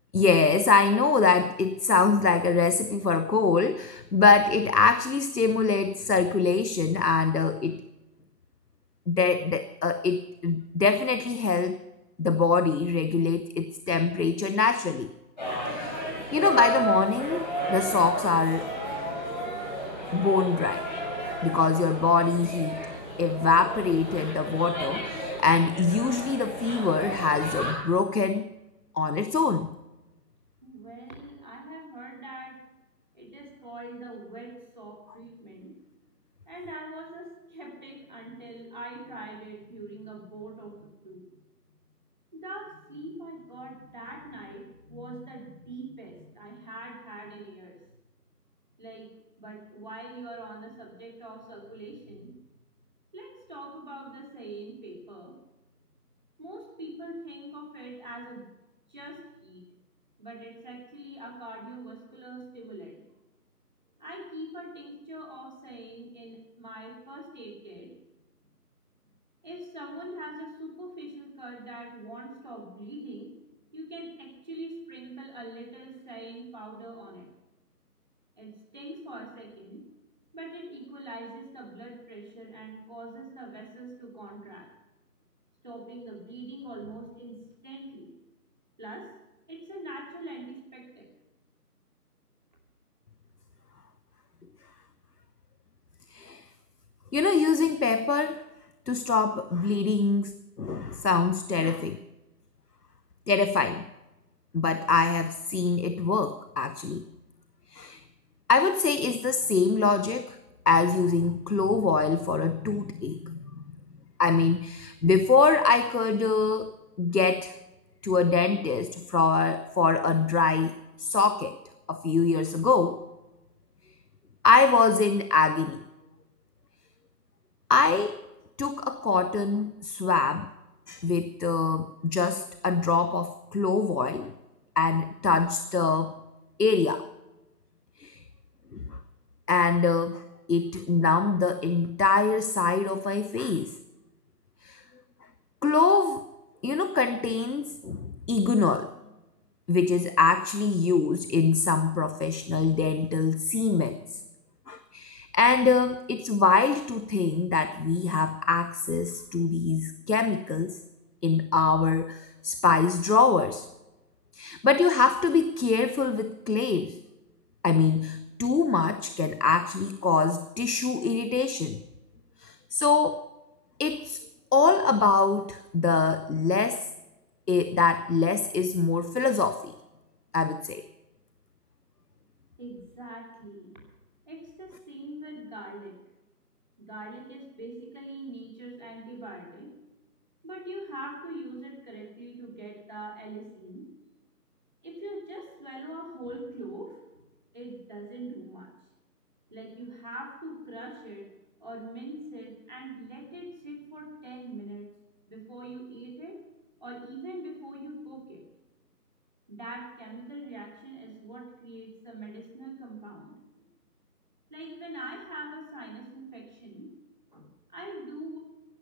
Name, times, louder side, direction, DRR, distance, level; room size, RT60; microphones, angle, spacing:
voice 1, 0.1-7.8 9.1-11.8 12.2-15.1 15.6-18.7 20.1-20.9 21.4-22.9 23.2-28.5 28.9-29.7 96.1-96.4 97.1-98.4 98.9-100.3 100.6-102.0 103.3-103.8 104.5-107.0 107.7-108.0 108.5-110.4 110.7-113.6 114.2-117.5 118.0-121.6 121.9-123.0 124.4-125.8 127.7-128.2 128.6-130.5 130.9-134.3 134.8-136.2 136.6-137.1 138.0-138.2 138.7-139.0 139.5-140.2 140.5-143.8 144.6-144.8 145.6-146.2 146.6-148.9 149.7-154.0 154.7-160.8 161.2-163.7 164.3-167.0 167.6-171.8 172.4-173.2 173.8-174.2 174.5-176.9 177.5-179.7 180.3-180.8, left 5 dB, 70° left, 13 dB, 0.9 m, -24 dB
sound 1, 15.4-27.7, right 1 dB, 25° left, 4.4 m, -33 dB
voice 2, 30.6-32.6 33.1-35.7 36.5-41.3 42.3-47.8 48.8-52.3 53.1-55.4 56.4-58.5 58.9-59.6 60.2-63.0 64.0-67.9 69.4-73.3 73.7-77.3 78.4-79.8 80.3-84.7 85.6-88.1 88.8-89.1 89.5-91.1 182.6-183.7 184.3-186.0 186.8-189.7 190.4-193.9 194.8-197.0 197.5-198.7 199.5-201.3 201.6-204.9 205.3-206.4 206.8-208.4 209.5-213.7 214.5-216.9 217.3-218.4, right 1 dB, 30° right, 0 dB, 2.9 m, -43 dB
16.0 x 12.0 x 5.6 m, 1.0 s
figure-of-eight pair, 175°, 48 cm